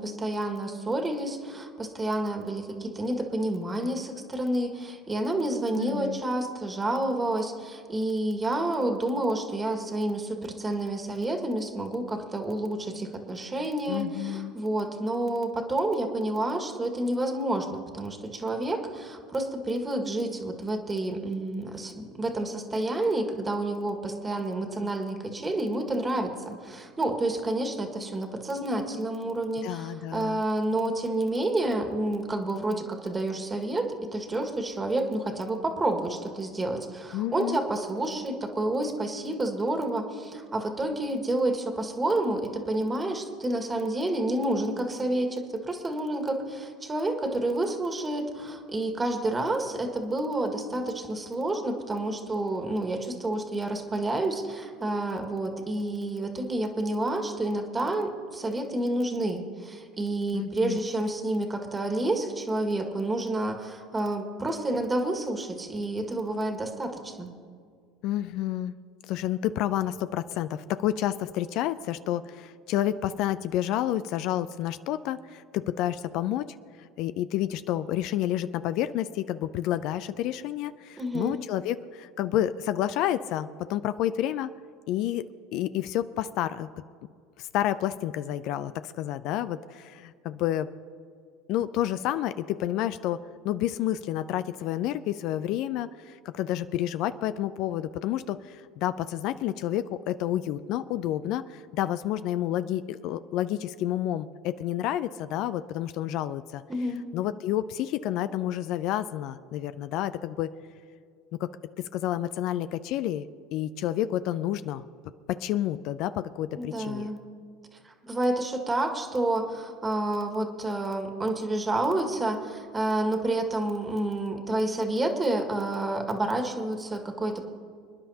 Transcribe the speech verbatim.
постоянно ссорились, постоянно были какие-то недопонимания с их стороны. И она мне звонила часто, жаловалась. И я думала, что я своими суперценными советами смогу как-то улучшить их отношения. Мгм. Вот. Но потом я поняла, что это невозможно, потому что человек просто привык жить вот в этой, м, с- в этом состоянии, когда у него постоянные эмоциональные качели, ему это нравится. Ну, то есть, конечно, это все на подсознательном уровне, Да, да. э, но тем не менее, м, как бы вроде как ты даешь совет, и ты ждешь, что человек, ну, хотя бы попробует что-то сделать. Он тебя Мгм. послушает, такой, ой, спасибо, здорово, а в итоге делает все по-своему, и ты понимаешь, что ты на самом деле не нужен как советчик, ты просто нужен как человек, который выслушает, и каждый раз это было достаточно сложно, потому что, ну, я чувствовала, что я распаляюсь, а, вот, и в итоге я поняла, что иногда советы не нужны. И прежде Мгм. чем с ними как-то лезть к человеку, нужно а, просто иногда выслушать, и этого бывает достаточно. Мгм. Слушай, ну ты права на сто процентов. Такое часто встречается, что человек постоянно тебе жалуется, жалуется на что-то, ты пытаешься помочь, и, и ты видишь, что решение лежит на поверхности, и как бы предлагаешь это решение, но Мгм. человек как бы соглашается, потом проходит время, и, и, и все по стар- старая пластинка заиграла, так сказать, да, вот как бы ну, то же самое, и ты понимаешь, что, ну, бессмысленно тратить свою энергию, свое время, как-то даже переживать по этому поводу, потому что, да, подсознательно человеку это уютно, удобно, да, возможно, ему логи- л- логическим умом это не нравится, да, вот потому что он жалуется, но Мгм. вот его психика на этом уже завязана, наверное, да, это как бы, ну, как ты сказала, эмоциональные качели, и человеку это нужно п- почему-то, да, по какой-то причине. Да. Бывает еще так, что а, вот э, он тебе жалуется, э, но при этом м, твои советы э, оборачиваются какой-то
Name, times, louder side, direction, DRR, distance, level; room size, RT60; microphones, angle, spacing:
voice 1, 0.0-67.3 81.0-81.4 106.7-107.0 116.5-117.2 117.8-127.5, right 1 dB, 20° right, 4 dB, 1.8 m, -29 dB
voice 2, 5.7-6.2 13.9-14.6 29.6-30.4 37.1-37.6 60.3-60.8 68.0-68.8 69.1-76.5 76.8-84.5 84.9-85.3 85.5-86.7 87.4-90.7 91.5-106.6 107.1-110.5 111.4-111.5 111.8-113.3 113.5-114.8 115.3-117.1, left 12 dB, 60° left, 14 dB, 0.4 m, -30 dB
26.5 x 10.5 x 2.9 m, 2.1 s
hypercardioid pair, 80°, 0 cm